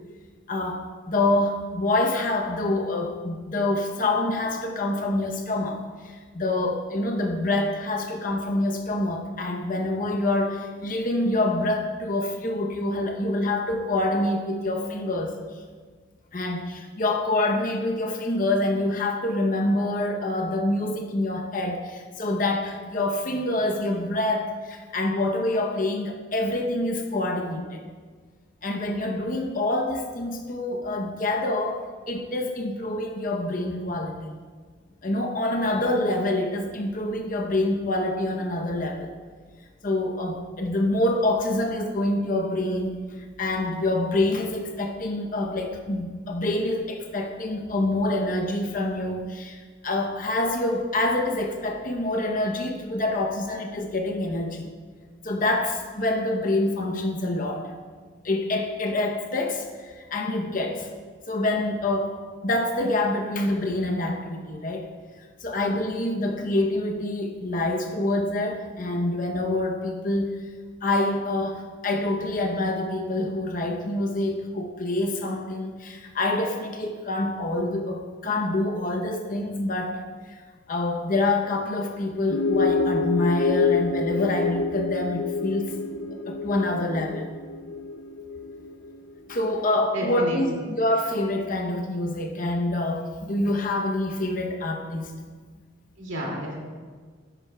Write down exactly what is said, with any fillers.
uh, the voice have the uh, the sound has to come from your stomach. The you know the breath has to come from your stomach, and whenever you are leaving your breath to a flute, you will you will have to coordinate with your fingers, and you coordinate with your fingers, and you have to remember uh, the music in your head, so that your fingers, your breath, and whatever you're playing, everything is coordinated. And when you're doing all these things together, it is improving your brain quality, you know on another level. It is improving your brain quality on another level. So uh, the more oxygen is going to your brain, and your brain is expecting uh, like a brain is expecting uh, more energy from you. Uh, as you as it is expecting more energy through that oxygen, it is getting energy. So that's when the brain functions a lot. It it, it expects and it gets. So when uh, that's the gap between the brain and activity, right? So I believe the creativity lies towards it. And whenever people, I uh, I totally admire the people who write music, who play something. I definitely can't all the, uh, can't do all these things, but uh, there are a couple of people who I admire, and whenever I look at them, it feels uh, to another level. So, uh, what is Definitely. your favorite kind of music, and uh, do you have any favorite artist? Yeah, definitely.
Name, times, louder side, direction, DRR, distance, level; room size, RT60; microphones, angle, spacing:
voice 1, 0.5-15.4 16.3-27.8 28.6-34.3 35.0-39.1 39.8-43.0 43.4-54.6 55.2-57.7 58.2-60.9 61.3-64.9 65.4-70.3 70.8-80.1 80.3-80.4 80.7-85.7 86.3-87.3 89.3-95.1, left 2 dB, 40° left, 3 dB, 0.8 m, -26 dB
sound 1, 82.3-90.0, left 4 dB, 85° left, 0.6 m, -27 dB
voice 2, 89.9-90.6 96.0-96.6, equal, 65° right, -2 dB, 2.4 m, -31 dB
13.0 x 9.8 x 2.3 m, 1.5 s
head